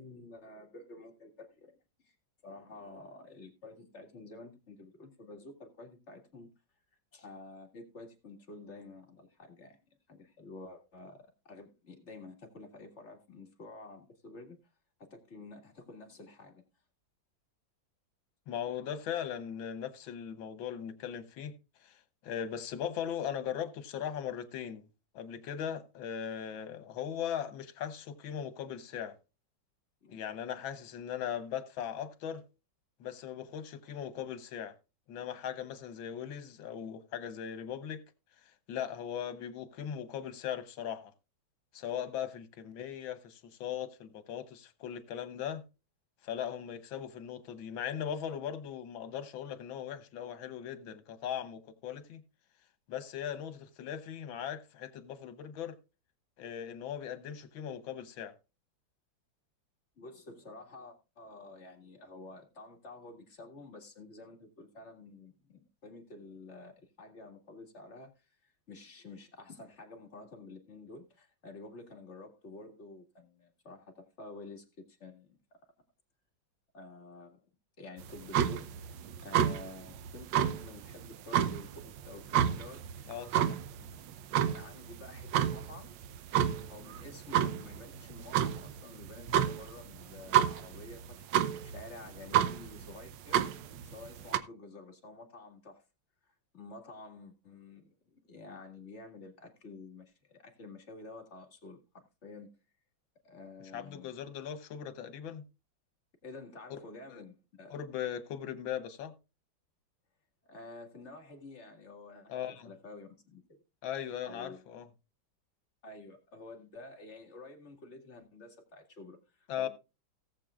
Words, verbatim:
برجر ممكن تاكله يعني. صراحة الكواليتي بتاعتهم زي ما انت كنت بتقول في بازوكا، الكواليتي بتاعتهم آه في كواليتي كنترول دايما على الحاجة، يعني الحاجة حلوة. آه أغلب- دايما هتاكلها في أي فرع من فروع بيفلو برجر، هتاكل هتاكل نفس الحاجة. ما هو ده فعلا نفس الموضوع اللي بنتكلم فيه. آه، بس بافالو انا جربته بصراحة مرتين قبل كده. آه، هو مش حاسه قيمة مقابل سعر. يعني انا حاسس ان انا بدفع اكتر بس ما باخدش قيمة مقابل سعر. انما حاجة مثلا زي ويليز او حاجة زي ريبوبليك، لا هو بيبقوا قيمة مقابل سعر بصراحة. سواء بقى في الكمية، في الصوصات، في البطاطس، في كل الكلام ده. فلا هم يكسبوا في النقطة دي، مع ان بافالو برضو ما اقدرش اقول لك ان هو وحش، لا هو حلو جدا كطعم وككواليتي. بس هي نقطة اختلافي معاك في حتة بافالو برجر، آه، ان هو بيقدمش قيمة مقابل سعر. بص بصراحة آه يعني هو الطعم بتاعه هو بيكسبهم، بس انت زي ما انت بتقول فعلا قيمة ال- الحاجة مقابل سعرها مش مش أحسن حاجة مقارنة بالاتنين دول. ريبوبليك أنا جربته برضه وكان بصراحة تحفة. ويليز كيتشن آه يعني توب ريت. آه كنت لما بتحب الطرب والكفت أو الكلام دوت. اه طبعا. كان عندي بقى حتة مطعم، هو من اسمه ما يبانش إنه مطعم أصلا، بيبان إنه مجرد عربية فاتحة في شارع جانبي صغير كده، سواء اسمه عبد الجزار، بس هو مطعم تحفة. مطعم يعني بيعمل الأكل المش... أكل المشاوي دوت على أصول حرفيا. مش عبده آه... الجزار ده اللي هو في شبرا تقريبا؟ إيه ده أنت عارفه قرب جامد آه... قرب كوبري امبابة صح؟ آه... في النواحي دي يعني، هو ناحية اه الخلفاوي مثلا كده. ايوه ايوه انا أو عارفه اه. أيوه هو ده، يعني قريب من كلية الهندسة بتاعت شبرا. اه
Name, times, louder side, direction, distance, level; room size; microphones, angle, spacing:
voice 1, 0.0-2.2 2.4-6.5 7.1-9.8 10.1-14.6 15.0-16.6 30.0-30.2 60.0-75.4 76.7-77.4 77.8-82.9 84.4-85.9 86.5-95.8 96.3-102.5 103.2-104.1 106.2-107.8 110.4-113.6 114.2-114.6 115.8-119.7, left 2 dB, 35° left, 2.2 m, -50 dB
voice 2, 18.5-21.5 21.8-22.0 22.2-24.9 25.1-29.2 30.1-32.4 33.0-34.7 35.1-38.0 38.7-41.1 41.7-45.6 46.2-52.2 52.9-55.7 56.4-58.3 83.1-83.6 103.7-105.4 107.1-107.2 107.7-109.1 112.3-112.7 113.8-114.9 119.5-119.7, left 9 dB, 80° left, 1.8 m, -39 dB
sound 1, 78.0-94.4, right 10 dB, 75° right, 1.3 m, -31 dB
17.5 x 7.5 x 2.4 m
omnidirectional pair, 2.1 m